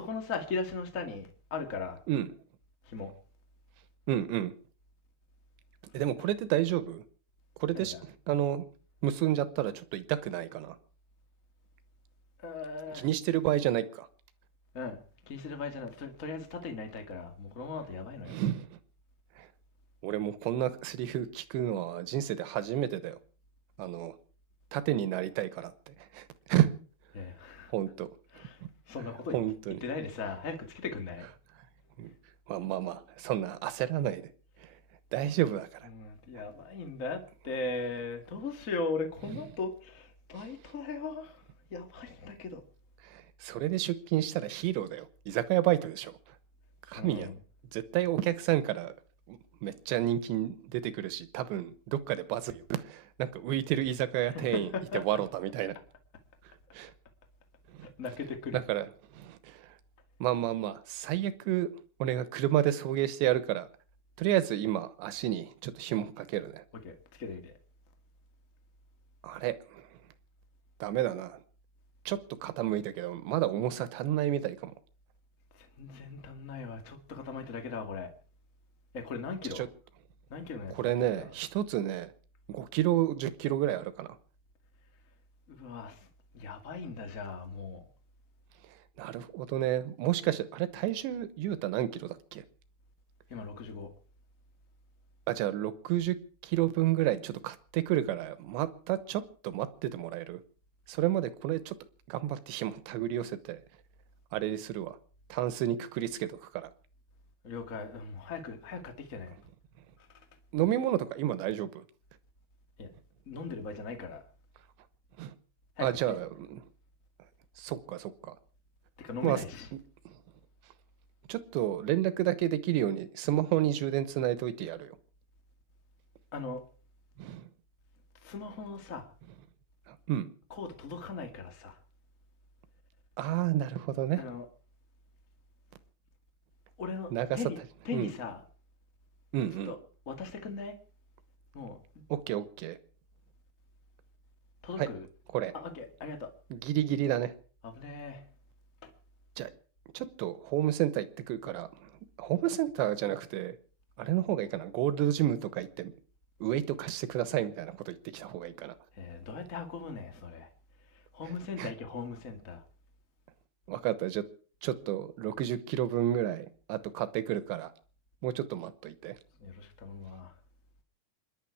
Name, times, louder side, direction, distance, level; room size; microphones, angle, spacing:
voice 1, 0.0-2.0 2.9-3.1 7.7-8.0 12.4-13.0 14.7-15.0 15.3-18.4 27.1-27.7 28.3-28.6 28.9-29.4 29.8-31.3 35.9-41.4 41.7-42.6 46.9-47.3 54.3-55.0 58.0-58.6 66.8-67.5 75.8-78.1 78.9-79.7 80.3-80.7 81.2-81.3 85.5-85.9 86.3-87.8 93.3-93.9 107.4-109.3 112.8-112.9 113.3-114.2 115.8-116.2 119.0-119.7 126.3-126.6 128.2-129.1 130.5-131.8 134.2-134.4 136.8-137.6 137.8-138.4 139.7-139.8 140.1-140.7 141.5-141.8 144.6-145.0 145.5-146.3 147.6-148.2 159.0-160.5 161.1-162.6 169.4-170.3, left 4 dB, 80° left, 0.7 m, -38 dB
voice 2, 4.1-4.5 5.9-7.0 7.6-8.6 9.0-10.8 12.9-14.1 18.3-18.8 19.4-19.5 20.0-23.2 23.8-24.1 24.7-26.8 27.7-28.1 28.6-28.7 29.3-29.8 32.0-32.1 32.5-34.3 34.6-34.7 35.1-35.9 36.4-36.5 43.0-46.1 46.9-47.3 47.7-48.9 49.3-54.7 54.9-55.8 56.7-56.9 57.7-57.9 58.5-59.6 60.2-61.7 62.0-63.7 64.2-66.6 69.2-69.9 70.8-71.4 72.1-74.7 79.4-79.7 80.7-82.1 82.5-84.1 89.0-92.4 95.3-96.2 96.4-100.4 100.9-101.8 102.1-103.6 104.3-105.0 105.3-106.7 110.5-111.8 115.2-115.3 115.8-116.6 117.6-118.4 119.2-119.4 120.1-120.2 121.3-125.0 127.2-127.5 129.9-130.3 133.2-134.2 137.1-137.4 137.9-138.1 139.3-139.7 142.1-142.8 144.8-144.9 145.3-145.5 146.5-147.3 149.4-149.5 149.9-151.9 152.2-153.6 154.0-155.9 156.4-158.7 161.6-161.7 163.7-164.2 164.6-167.7 168.2-169.2, right 13 dB, 75° right, 3.1 m, -31 dB
26.5 x 11.0 x 4.8 m
omnidirectional pair, 5.3 m